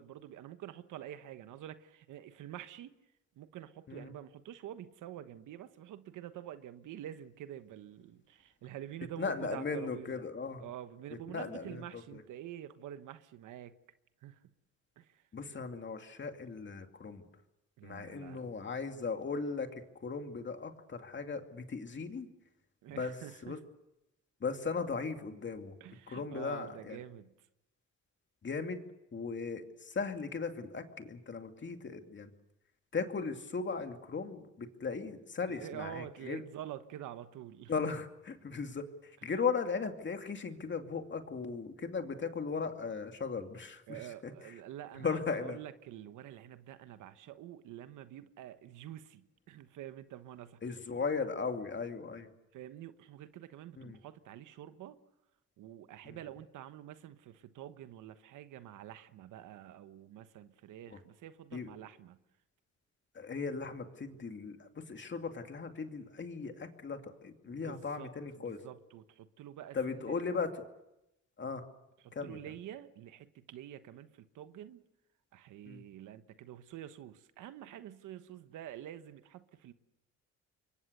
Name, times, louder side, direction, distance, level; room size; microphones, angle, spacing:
voice 1, 0.0-2.9 3.3-10.2 10.6-13.8 14.2-14.4 15.0-15.2 17.8-18.7 22.8-23.6 25.8-27.3 35.5-37.7 43.9-50.8 52.5-55.0 55.6-62.2 67.4-70.1 72.0-74.8 75.3-79.7, right 11 dB, 85° right, 1.3 m, -47 dB
voice 2, 9.2-10.7 11.3-12.2 15.3-17.2 17.8-22.3 22.9-23.2 23.4-23.6 24.4-25.8 26.1-27.0 28.4-28.8 29.1-32.3 32.9-36.4 37.7-44.3 45.0-45.6 50.6-52.3 53.8-54.0 56.1-56.2 60.9-61.0 61.5-61.7 63.1-68.6 69.7-70.7 71.4-71.7 72.1-72.4 75.7-75.8, left 5 dB, 40° left, 2.5 m, -37 dB
27.5 x 23.0 x 6.8 m
cardioid pair, 90°, 30 cm